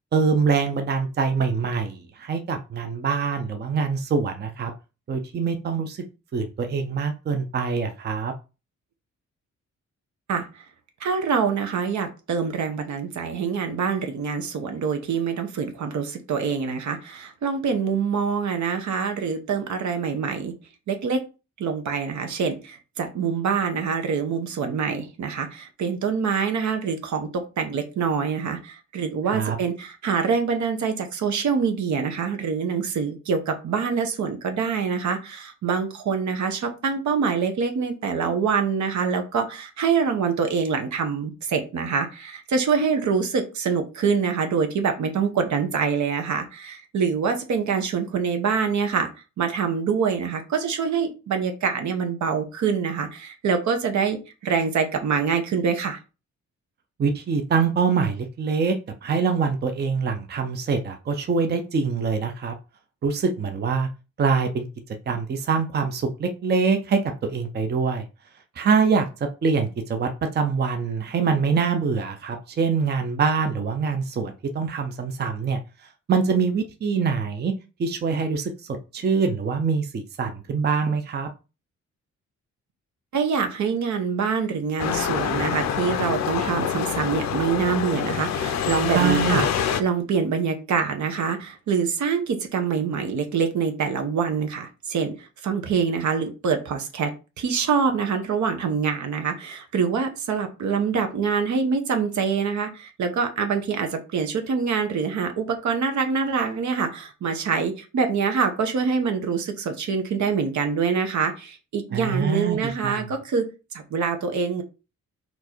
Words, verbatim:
เติมแรงบันดาลใจใหม่ๆให้กับงานบ้านหรือว่างานสวนนะครับโดยที่ไม่ต้องรู้สึกฝืนตัวเองมากเกินไปอะครับค่ะถ้าเรานะคะอยากเติมแรงบันดาลใจให้งานบ้านหรืองานสวนโดยที่ไม่ต้องฝืนความรู้สึกตัวเองนะคะลองเปลี่ยนมุมมองอะนะคะหรือเติมอะไรใหม่ๆเล็กๆลงไปนะคะเช่นจัดมุมบ้านนะคะหรือมุมสวนใหม่นะคะเปลี่ยนต้นไม้นะคะหรือของตกแต่งเล็กน้อยนะคะหรือคว่าจะเป็นรับหาแรงบันดาลใจจากโซเชียลมีเดียนะคะหรือหนังสือเกี่ยวกับบ้านและสวนก็ได้นะคะ บางคนนะคะชอบตั้งเป้าหมายเล็กๆในแต่ละวันนะคะแล้วก็ให้รางวัลตัวเองหลังทำเสร็จนะคะจะช่วยให้รู้สึกสนุกขึ้นนะคะโดยที่แบบไม่ต้องกดดันใจเลยอะค่ะหรือว่าจะเป็นการชวนคนในบ้านเนี่ยค่ะมาทำด้วยนะคะก็จะช่วยให้บรรยากาศเนี่ยมันเบาขึ้นนะคะแล้วก็จะได้แรงใจกลับมาง่ายขึ้นด้วยค่ะ วิธีตั้งเป้าหมายเล็กๆกับให้รางวัลตัวเองหลังทำเสร็จอะก็ช่วยได้จริงเลยนะครับรู้สึกเหมือนว่ากลายเป็นกิจกรรมที่สร้างความสุขเล็กๆให้กับตัวเองไปด้วยถ้าอยากจะเปลี่ยนกิจวัตรประจำวันให้มันไม่น่าเบื่อครับเช่นงานบ้านหรือว่างานสวนที่ต้องทำซ้ำๆเนี่ยมันจะมีวิธีไหนที่ช่วยให้รู้สึกสดชื่นหรือว่ามีสีสันขึ้นบ้างไหมครับถ้าอยากให้งานบ้านหรืองานสวนนะคะที่เราต้องทำซ้ำๆเนี่ยไม่น่าเบื่อนะคะลองแบบนี้ค่ะลองเปลี่ยนบรรยากาศนะคะหรือสร้างกิจกรรมใหม่ๆเล็กๆในแต่ละวันค่ะเช่นฟังเพลงนะคะหรือเปิดพอดแคสต์ที่ชอบนะคะระหว่างทำงานนะคะหรือว่าสลับลำดับงานให้ไม่จำเจนะคะแล้วก็อะบางทีอาจจะเปลี่ยนชุดทำงานหรือหาอุปกรณ์น่ารักๆเนี่ยค่ะมาใช้แบบเนี้ยค่ะก็ช่วยให้มันรู้สึกสดชื่นขึ้นได้เหมือนกันด้วยนะคะ อีกอาอย่างหนึ่งนะคะดีจัง ก็คือจับเวลาตัวเอง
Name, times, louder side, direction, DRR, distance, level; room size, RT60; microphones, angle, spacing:
voice 1, 0.1-4.7 5.1-6.0 6.3-8.3 29.3-29.6 57.0-58.8 59.0-62.5 63.0-63.9 64.2-64.6 65.1-68.1 68.6-69.0 69.4-75.6 76.1-77.5 77.8-81.3 88.9-89.4 111.9-113.1, right 5 dB, 35° right, 6 dB, 0.6 m, -24 dB
voice 2, 10.3-10.6 11.0-20.5 20.9-21.2 21.6-49.1 49.4-56.0 83.1-97.1 97.4-113.5 113.7-114.6, right 6 dB, 75° right, 6 dB, 1.0 m, -25 dB
sound 1, 84.8-89.8, left 8 dB, 65° left, 0.5 m, -26 dB
4.4 x 2.7 x 4.4 m, 0.31 s
wide cardioid pair, 155°, 29 cm